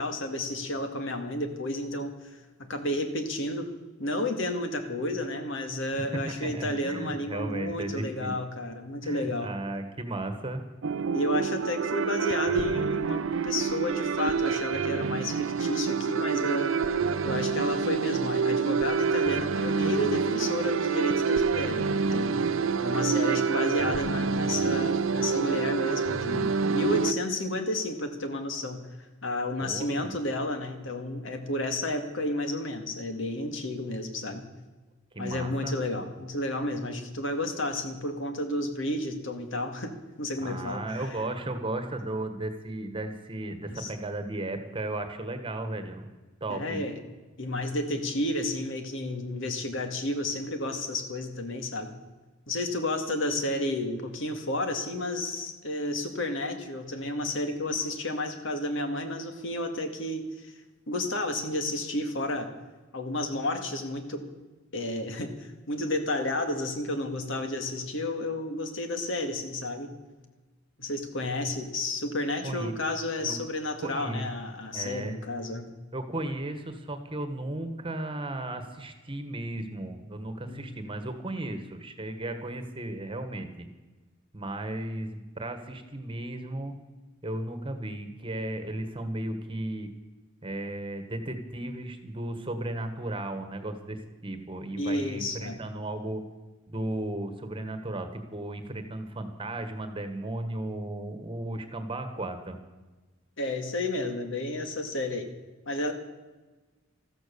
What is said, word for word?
sabe? Assisti ela com a minha mãe depois, então acabei repetindo. Não entendo muita coisa, né? Mas uh, eu acho o italiano uma língua Realmente, muito é legal, cara. Muito legal. Ah, que massa. E eu acho até que foi baseado em uma pessoa de fato. Eu achava que era mais fictício aqui, mas uh, eu acho que ela foi mesmo a advogada italiana pioneira e defensora dos direitos das mulheres. Então, uma série acho que baseada nessa, nessa mulher mesmo. De mil oitocentos e cinquenta e cinco, para tu ter uma noção. Ah, o nascimento dela, né? Então é por essa época aí mais ou menos. É bem antigo mesmo, sabe? Que Mas massa. É muito legal, muito legal mesmo. Acho que tu vai gostar, assim, por conta dos Bridgerton e tal. Não sei como é que fala. Ah, eu gosto, eu gosto do, desse, desse, dessa pegada de época. Eu acho legal, velho. Top. É, e mais detetive, assim, meio que investigativo. Eu sempre gosto dessas coisas também, sabe? Não sei se tu gosta da série um pouquinho fora, assim, mas é, Supernatural também é uma série que eu assistia mais por causa da minha mãe, mas no fim eu até que gostava, assim, de assistir, fora algumas mortes muito, é, muito detalhadas, assim, que eu não gostava de assistir, eu, eu gostei da série, assim, sabe? Não sei se tu conhece, Supernatural, no caso, é sobrenatural, né, a, a série, é, no caso. Eu conheço, só que eu nunca assisti mesmo. Eu nunca assisti, mas eu conheço. Cheguei a conhecer, realmente. Mas para assistir mesmo, eu nunca vi. Que é, eles são meio que é, detetives do sobrenatural, um negócio desse tipo. E vai Isso, enfrentando é. algo do sobrenatural. Tipo, enfrentando fantasma, demônio, o escambau quatro. É, isso aí mesmo. É bem essa série aí. Mas ela,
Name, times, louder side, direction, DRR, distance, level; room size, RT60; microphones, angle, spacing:
voice 1, 0.0-3.7 4.0-9.5 11.1-16.7 17.2-22.5 22.8-28.8 29.2-34.5 35.2-41.2 43.7-43.9 46.5-47.0 47.4-51.9 52.5-60.5 60.9-62.5 62.9-64.2 64.7-69.9 70.8-75.7 80.4-80.8 94.8-95.6 103.4-105.3 105.7-105.9, left 1 dB, 65° left, 6 dB, 2.0 m, -31 dB
voice 2, 6.3-8.4 9.0-10.6 29.6-30.1 35.1-35.8 40.4-46.1 46.4-46.8 72.4-72.7 73.2-73.4 73.8-74.3 74.7-75.2 75.9-83.7 84.3-86.7 87.2-89.9 90.4-96.2 96.7-102.6, right 1 dB, 25° right, 8 dB, 1.4 m, -35 dB
sound 1, 10.8-27.1, right 5 dB, 80° right, 0.7 m, -27 dB
14.0 x 13.5 x 6.9 m, 1.2 s
head